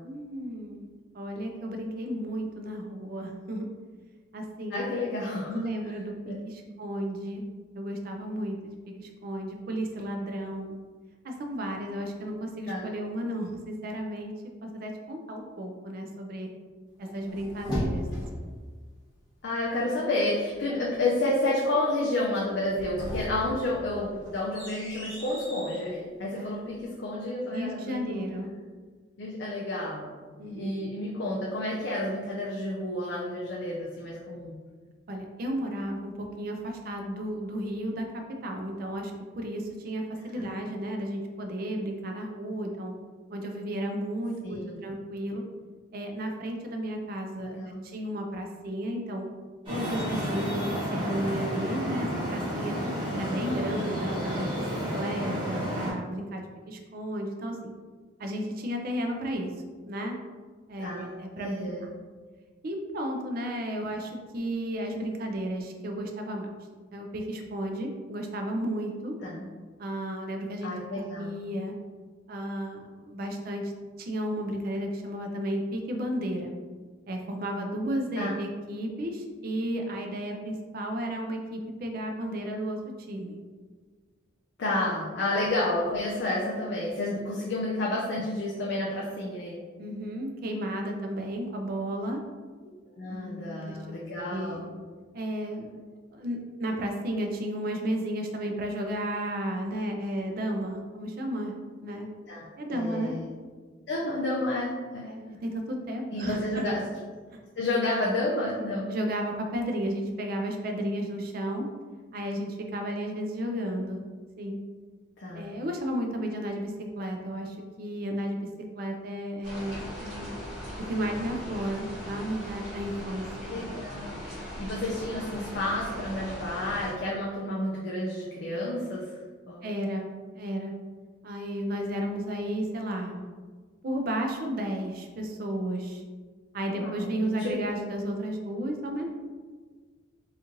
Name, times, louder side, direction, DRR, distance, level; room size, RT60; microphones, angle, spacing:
voice 1, 0.0-0.9 1.1-3.7 4.3-4.9 5.5-7.4 7.8-10.8 11.2-14.3 14.6-16.5 17.0-18.0 26.4-27.0 27.5-28.5 30.4-30.7 35.1-42.9 43.3-45.4 45.9-47.6 47.8-49.3 49.7-52.8 53.1-54.7 54.9-57.6 58.2-59.5 59.8-60.2 60.7-61.7 62.6-66.5 66.9-69.1 69.8-71.7 72.3-73.7 74.0-76.5 77.1-82.8 83.1-83.4 84.7-85.0 89.8-92.2 93.1-94.0 94.3-94.7 95.1-95.7 96.1-101.5 101.8-102.1 102.6-103.1 105.1-106.7 107.3-107.4 108.9-111.7 112.1-114.0 114.4-114.6 115.3-118.5 118.8-120.3 120.9-123.5 124.5-124.7 129.6-130.1 130.3-130.7 131.2-133.2 133.8-136.0 136.5-139.1, right 1 dB, 50° right, 3 dB, 0.4 m, -33 dB
voice 2, 4.7-5.9 6.2-6.4 12.7-12.9 19.4-28.2 29.2-30.1 30.5-34.5 40.4-40.5 44.4-44.8 47.6-47.8 60.8-61.1 61.4-61.9 69.2-69.5 70.6-71.3 78.2-78.3 84.6-89.6 93.0-94.7 102.3-102.4 102.7-103.3 103.9-105.1 106.1-107.0 107.6-108.9 115.2-115.5 123.4-129.2 129.5-129.7 136.7-137.6, left 1 dB, 60° left, -5 dB, 0.4 m, -30 dB
sound 1, 17.0-18.5 22.6-25.9, equal, 20° left, 0.9 m, -35 dB
Traffic noise roadway noise, 49.7-55.9, equal, 25° right, 0.9 m, -31 dB
sound 2, 119.4-126.9, equal, 5° right, 1.4 m, -39 dB
2.9 x 2.4 x 2.5 m, 1.5 s
head